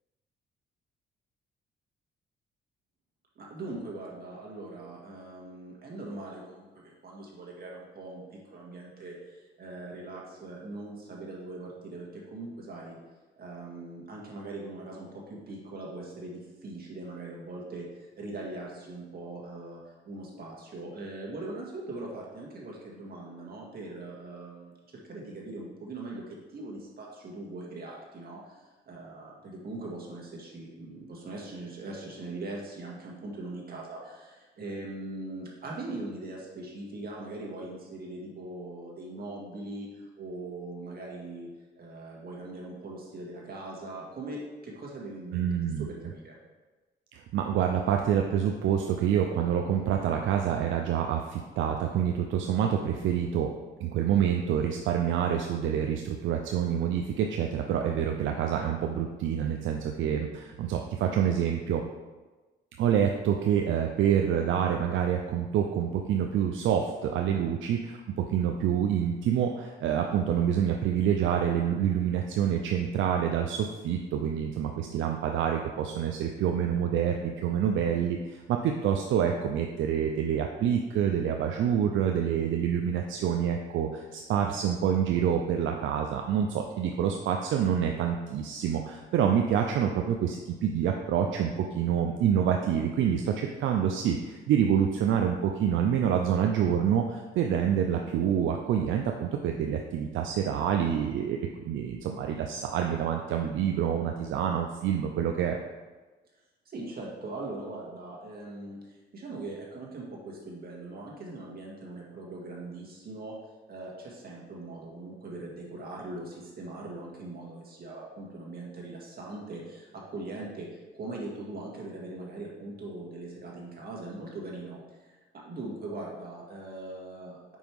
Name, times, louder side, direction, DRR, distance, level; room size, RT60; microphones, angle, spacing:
voice 1, 3.4-13.0 13.4-41.5 41.8-46.4 106.7-113.4 113.7-127.4, right 2 dB, 50° right, -2 dB, 1.9 m, -41 dB
voice 2, 45.3-45.9 47.1-53.5 53.8-61.8 62.8-105.6, right 8 dB, 75° right, 3 dB, 0.5 m, -27 dB
5.5 x 5.0 x 4.7 m, 1.2 s
cardioid pair, 90°, 20 cm